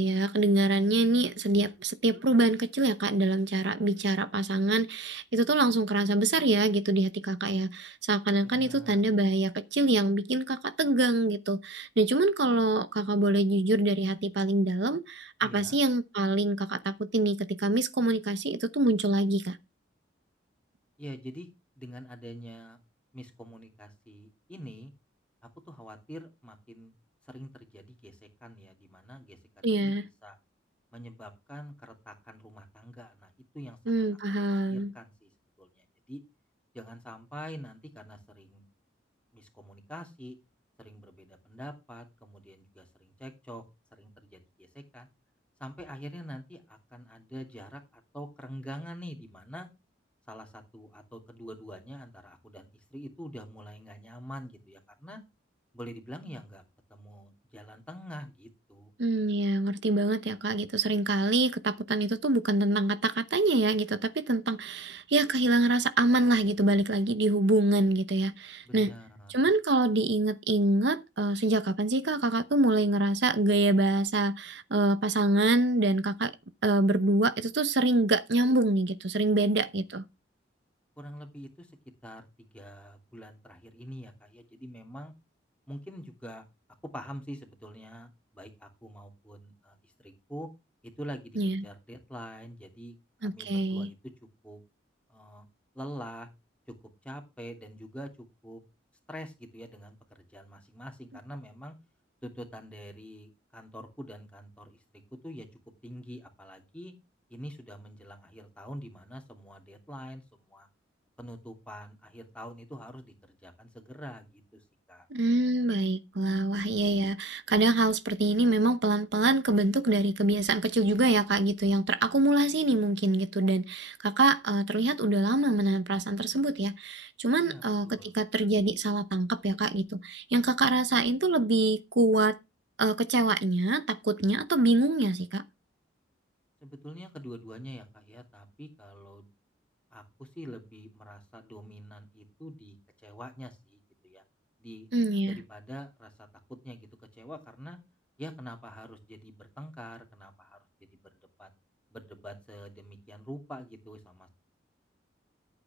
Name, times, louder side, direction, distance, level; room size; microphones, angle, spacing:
voice 1, 0.0-19.6 29.6-30.0 33.9-34.9 59.0-68.9 69.3-76.3 76.6-80.0 91.4-91.6 93.2-93.9 115.1-132.4 132.8-135.4 144.9-145.4, right 2 dB, 65° right, 0.9 m, -25 dB
voice 2, 8.5-9.0 15.4-15.8 21.0-21.5 21.8-22.8 23.1-24.9 25.7-26.9 27.2-29.9 30.2-30.4 30.9-35.3 35.6-36.2 36.7-38.6 39.3-40.3 40.8-43.6 44.0-45.1 45.6-49.7 50.3-55.2 55.7-56.6 56.9-58.9 68.6-69.3 81.0-81.7 82.0-85.1 85.7-86.4 86.9-90.5 90.8-92.9 93.2-93.9 94.4-94.6 95.1-95.5 95.7-96.3 97.0-98.1 98.4-98.6 99.1-101.7 102.2-105.5 105.8-106.9 107.3-110.7 111.2-113.1 113.4-115.1 127.4-128.1 136.6-139.3 139.9-144.2 144.6-144.9 145.3-147.8 148.2-150.6 150.9-151.5 151.9-154.3, equal, 5° left, 2.8 m, -45 dB
14.5 x 8.6 x 3.5 m
head